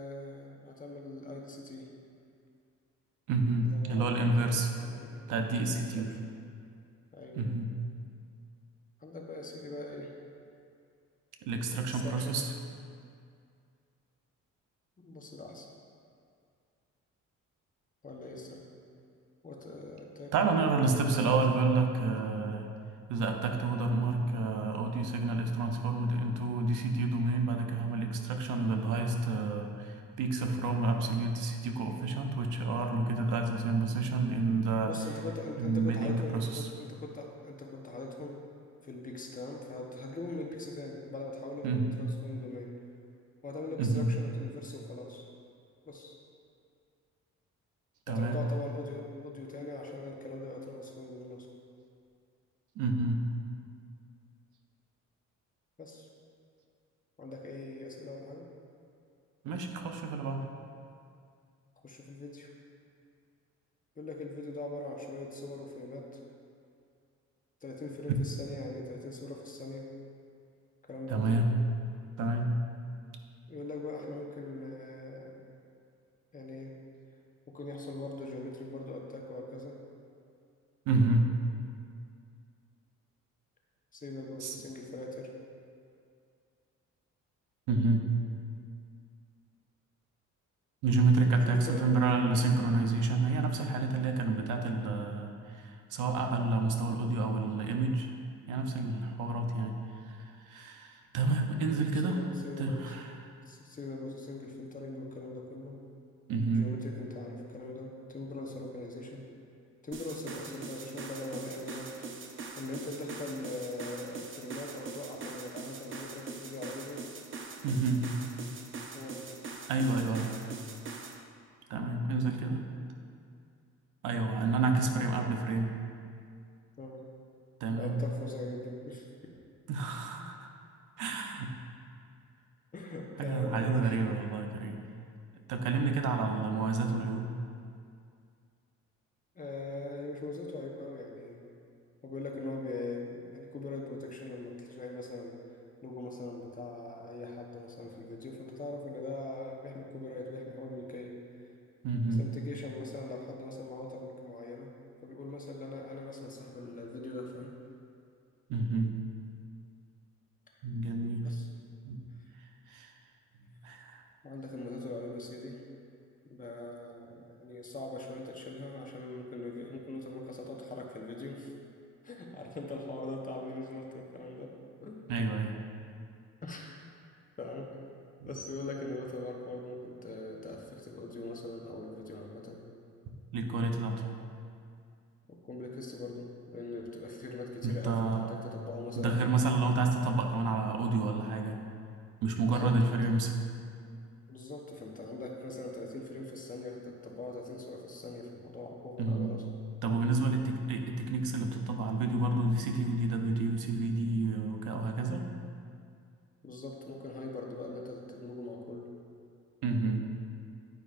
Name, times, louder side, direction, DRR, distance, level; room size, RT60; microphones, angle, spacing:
voice 1, 0.0-1.9 3.6-4.6 4.8-6.2 7.1-7.4 9.0-10.1 11.7-12.5 15.0-15.7 18.0-18.6 19.4-20.3 20.9-21.4 34.8-38.4 38.8-42.7 43.4-45.2 45.8-46.2 48.1-51.5 55.8-56.1 57.2-58.5 61.8-62.5 64.0-66.2 67.6-69.9 70.9-71.5 73.5-75.4 76.3-76.8 77.5-79.8 83.9-85.3 91.4-91.9 101.7-102.9 103.5-105.8 106.5-109.3 109.8-111.9 112.3-117.0 118.9-119.2 126.8-127.0 127.7-129.1 130.2-130.3 132.7-134.0 139.3-141.4 142.0-145.3 145.8-151.1 152.1-154.7 155.0-157.5 161.2-161.5 164.2-165.6 166.2-171.5 172.0-174.5 174.8-175.0 176.4-176.8 177.4-177.8 178.3-182.6 185.4-189.2 192.4-193.1 194.3-199.4 206.4-208.9, left 2 dB, 25° left, 0 dB, 1.0 m, -41 dB
voice 2, 3.3-4.7 5.3-6.1 7.3-7.7 11.4-12.5 20.3-22.7 23.1-34.9 35.6-36.7 41.6-42.0 43.8-44.1 48.1-48.4 52.8-53.2 59.4-60.4 71.1-71.5 72.2-72.5 80.9-81.3 84.4-84.6 87.7-88.0 90.8-98.1 98.5-99.8 100.1-102.2 102.6-103.2 106.3-106.7 117.6-118.0 119.7-120.3 121.7-122.7 124.0-125.7 127.6-128.0 129.7-130.5 131.0-131.5 133.2-134.8 135.5-137.3 151.8-152.2 158.5-158.9 160.6-161.2 161.8-162.0 162.7-162.9 163.6-164.0 175.1-175.5 178.2-178.3 183.3-184.0 187.6-188.3 189.0-191.6 192.2-193.3 199.0-199.3 199.8-205.3 209.6-210.0, right 3 dB, 85° right, 4 dB, 0.7 m, -29 dB
sound 1, 109.9-121.2, right 4 dB, 40° right, 0.7 m, -43 dB
10.5 x 5.0 x 2.5 m, 2.3 s
cardioid pair, 90°, 30 cm